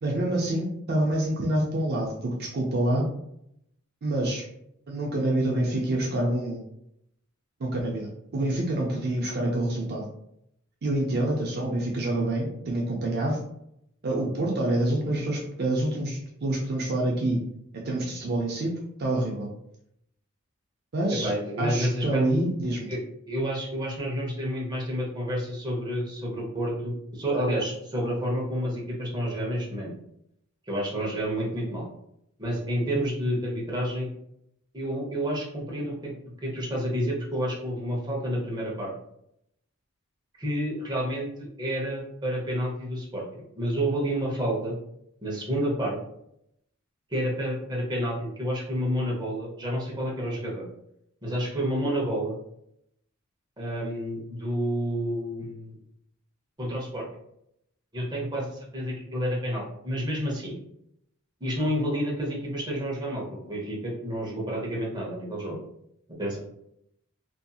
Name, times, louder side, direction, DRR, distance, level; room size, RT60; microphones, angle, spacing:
voice 1, 0.0-3.0 4.0-4.4 4.9-6.6 7.6-10.0 10.8-13.4 14.0-17.4 17.7-18.7 19.0-19.5 20.9-21.3 21.6-22.9, right 1 dB, 50° right, -2 dB, 0.5 m, -27 dB
voice 2, 21.2-22.2 22.9-23.0 23.3-29.9 30.7-31.8 32.4-34.1 34.7-36.1 36.4-38.9 40.4-41.3 41.6-43.2 43.6-44.8 45.2-46.0 47.1-50.6 51.2-52.4 53.6-55.8 56.6-57.1 57.9-60.6 61.4-65.6 66.2-66.4, equal, 20° right, -4 dB, 0.7 m, -29 dB
2.6 x 2.5 x 2.3 m, 0.76 s
head